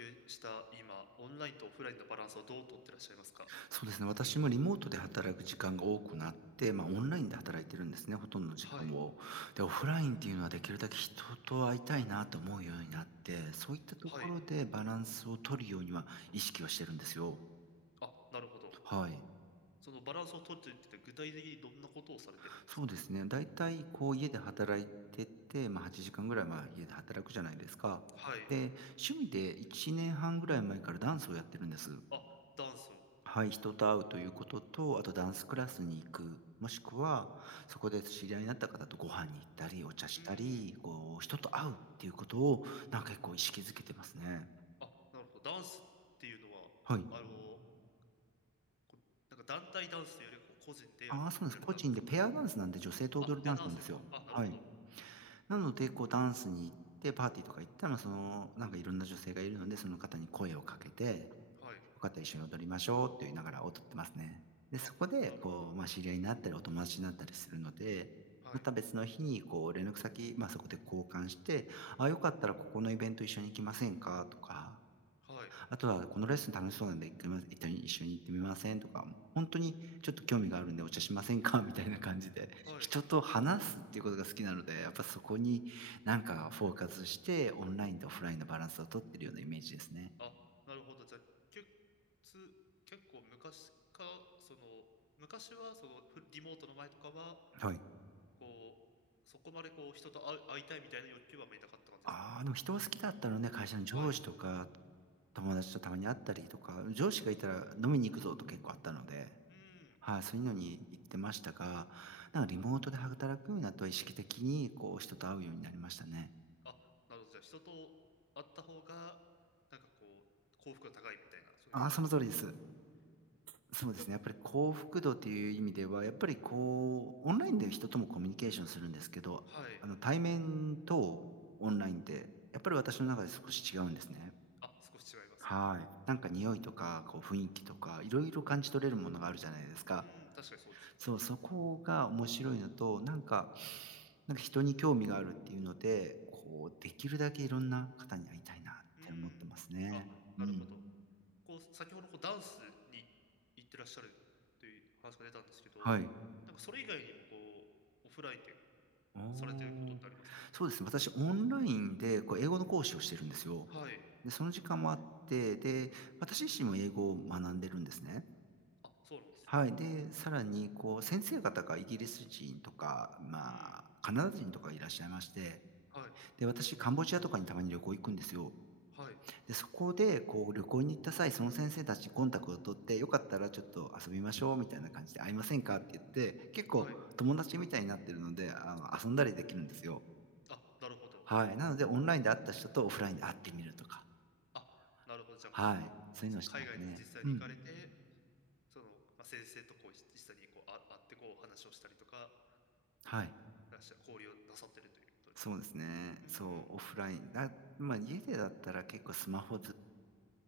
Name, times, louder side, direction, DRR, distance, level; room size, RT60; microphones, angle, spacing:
voice 1, 0.0-3.5 8.6-8.9 14.0-14.3 18.0-18.7 19.8-22.8 28.2-28.5 32.1-32.2 32.6-33.1 40.1-40.6 44.8-45.8 46.2-46.7 47.1-47.6 49.3-51.2 51.7-51.8 53.2-53.8 54.1-54.6 61.6-61.8 64.8-64.9 65.3-65.4 68.4-68.6 75.2-75.5 82.6-82.9 90.2-90.3 90.7-91.2 91.5-91.6 92.2-92.5 92.9-94.9 95.2-97.4 98.4-98.8 99.2-102.0 103.9-104.1 109.5-110.0 116.6-116.7 117.1-117.9 118.4-119.2 119.7-120.2 120.6-121.9 124.0-124.1 124.7-124.8 129.5-129.8 134.6-135.5 140.0-140.9 149.0-149.4 149.9-150.0 150.4-150.8 151.5-153.0 153.7-154.1 154.6-156.0 156.5-157.6 158.0-158.4 159.3-160.3 163.7-164.0 169.0-169.5 173.4-173.7 175.9-176.1 178.9-179.2 186.7-186.9 190.5-191.3 194.5-194.6 195.1-195.7 196.5-197.9 198.7-202.3 203.7-205.4 206.2-206.7, left 4 dB, 55° left, 12 dB, 1.2 m, -50 dB
voice 2, 3.5-6.3 6.6-17.4 18.9-19.2 22.4-24.9 25.2-25.3 25.5-28.0 28.5-32.0 33.3-44.5 46.9-47.1 51.1-54.0 54.3-54.5 54.9-56.7 57.0-61.3 62.0-64.4 64.7-68.1 68.6-74.8 75.5-82.6 82.9-90.1 97.6-97.8 102.0-104.7 105.3-109.3 110.0-110.8 111.1-116.3 121.7-122.5 123.7-124.2 124.5-129.4 129.8-131.3 131.6-132.3 132.5-134.3 135.4-140.0 140.8-150.1 150.4-150.7 155.8-156.1 159.1-160.0 160.2-163.7 164.2-165.0 165.3-168.2 169.5-175.6 176.4-178.5 179.3-185.8 186.1-186.8 187.2-190.0 191.3-194.0 195.5-196.5 196.8-197.0 197.2-197.4 203.0-203.3 205.4-207.5 207.8-209.7, right 4 dB, 80° right, 17 dB, 0.8 m, -38 dB
26.0 x 16.5 x 7.7 m, 2.2 s
head